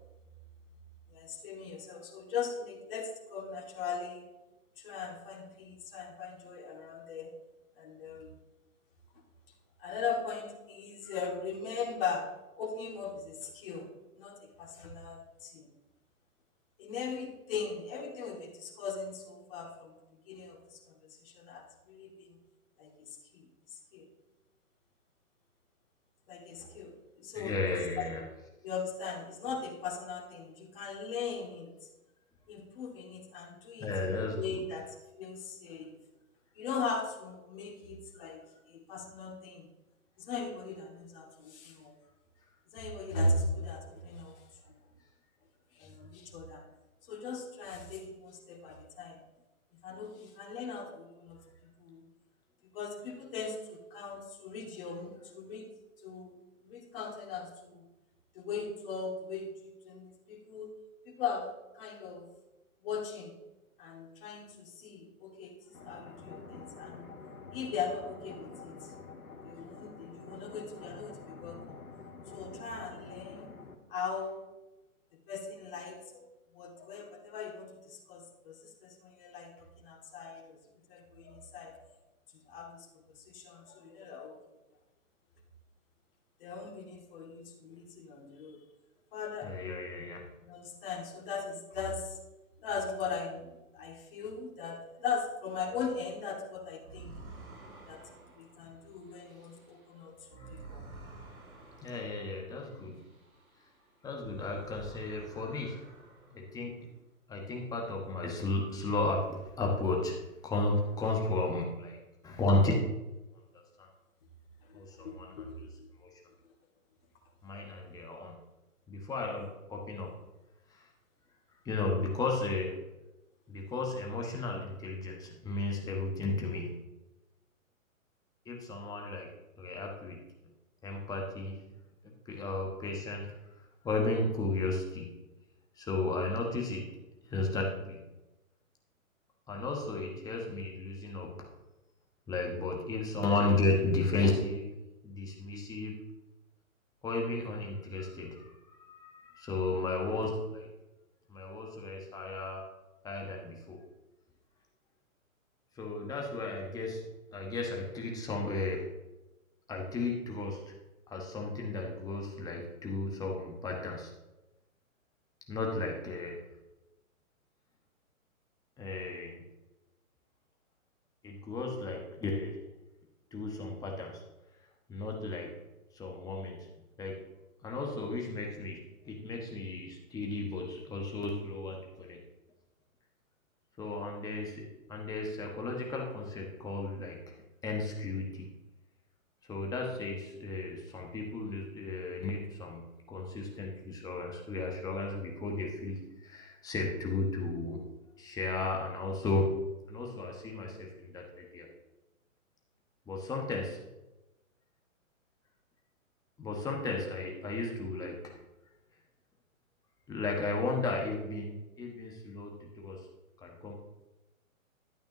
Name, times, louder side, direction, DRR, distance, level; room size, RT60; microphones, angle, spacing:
voice 1, 1.1-4.3 4.8-7.3 7.8-8.3 9.8-12.3 12.6-13.9 14.2-15.7 16.8-20.0 20.3-22.4 22.8-23.5 23.9-24.1 26.3-28.1 28.6-31.7 32.5-35.9 36.6-38.4 38.7-39.7 40.2-41.9 42.7-44.8 45.7-46.6 47.1-49.2 49.8-52.1 52.7-55.7 56.0-57.9 58.3-60.7 61.1-61.5 61.7-62.3 62.8-63.3 63.8-67.1 67.5-69.0 69.4-71.8 72.3-73.5 73.9-74.4 75.1-76.2 76.5-80.6 80.9-81.8 82.5-84.4 86.4-88.6 89.1-89.6 90.4-92.1 92.6-97.1 97.8-98.0 98.4-100.8 102.8-102.9 114.6-115.9, left 4 dB, 40° left, -1 dB, 2.3 m, -39 dB
voice 2, 27.3-28.2 33.8-34.6 89.4-90.2 101.8-103.0 104.0-105.9 106.3-106.8 107.3-112.0 112.2-112.8 114.8-115.3 116.0-116.1 117.4-118.4 118.9-120.1 121.6-122.7 123.5-126.7 128.5-129.3 129.6-130.2 130.8-131.6 132.0-133.3 133.8-135.1 135.8-136.9 137.3-138.0 139.5-141.5 142.3-144.7 145.0-146.0 147.0-150.7 151.3-152.6 153.0-153.8 155.8-157.0 157.3-158.8 159.7-160.6 161.1-164.1 165.5-166.4 168.8-169.4 171.2-172.6 173.3-174.2 174.9-175.5 176.0-176.7 177.0-177.2 177.6-178.8 179.0-182.2 183.8-187.2 187.6-188.5 189.5-197.8 198.2-199.4 199.9-201.7 203.1-203.8 206.4-208.3 210.1-213.0 213.4-213.7, left 3 dB, 10° left, 0 dB, 1.2 m, -34 dB
sound 1, 65.7-73.7, left 4 dB, 80° left, 1.8 m, -48 dB
monster traveling, 96.8-103.7 104.1-106.7, right 2 dB, 80° right, 2.6 m, -51 dB
12.0 x 8.8 x 3.0 m, 1.0 s
hypercardioid pair, 135°, 42 cm